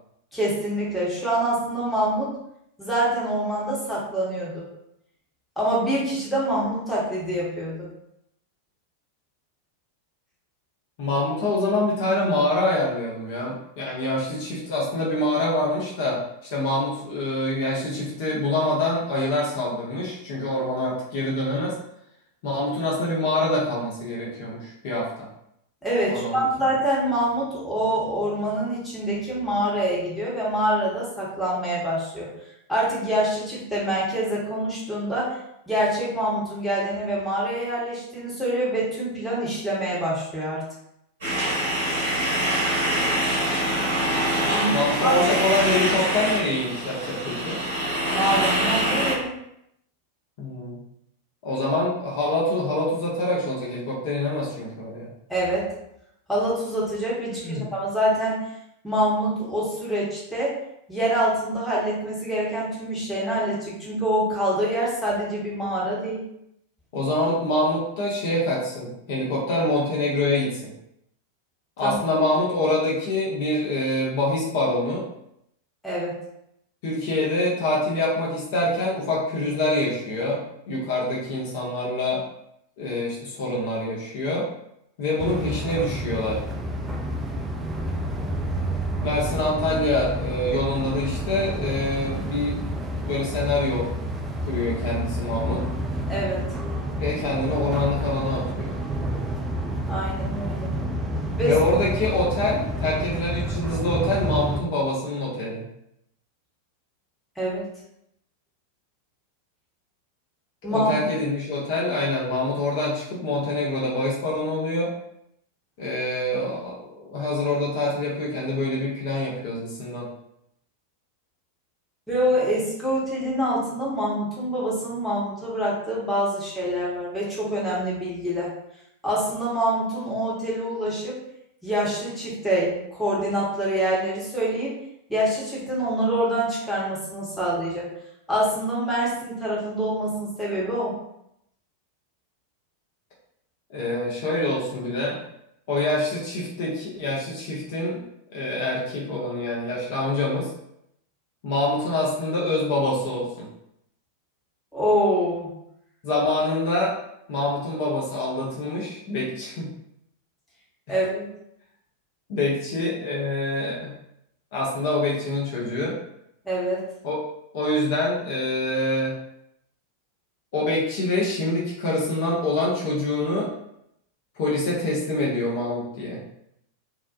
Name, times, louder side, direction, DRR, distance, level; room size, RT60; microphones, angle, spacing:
voice 1, 0.3-2.3 2.8-4.7 5.6-7.9 25.8-32.3 32.7-35.4 35.7-40.6 44.5-44.7 45.0-45.2 48.1-49.4 55.3-55.7 56.3-58.4 58.8-60.6 60.9-66.2 71.8-72.0 75.8-76.2 96.1-96.5 99.9-100.8 101.4-101.6 107.4-107.7 110.6-110.9 122.1-128.5 129.0-131.2 131.6-134.7 135.1-137.9 138.3-141.0 154.7-155.5 160.9-161.2 166.4-166.9, right 1 dB, 5° left, -7 dB, 1.0 m, -25 dB
voice 2, 11.0-16.2 16.5-21.8 22.4-25.3 26.0-26.4 44.7-47.6 50.4-50.8 51.4-55.1 57.4-57.6 66.9-70.7 71.8-75.1 76.8-80.4 80.7-82.2 82.8-84.5 85.0-86.4 89.0-92.6 93.0-93.9 94.4-95.6 96.9-98.8 101.4-105.6 110.7-114.9 115.8-120.1 143.7-145.2 145.7-148.0 148.3-150.5 151.4-153.5 156.0-156.9 157.3-159.7 160.9-161.0 162.3-163.9 164.5-165.9 167.0-167.2 167.5-169.1 170.5-173.5 174.4-176.2, left 2 dB, 50° left, -5 dB, 0.7 m, -25 dB
sound 1, 41.2-49.1, right 1 dB, 65° right, 1.0 m, -24 dB
sound 2, 85.2-104.6, right 1 dB, 10° right, 0.3 m, -29 dB
2.7 x 2.1 x 2.4 m, 0.78 s
figure-of-eight pair, 90°, 0 cm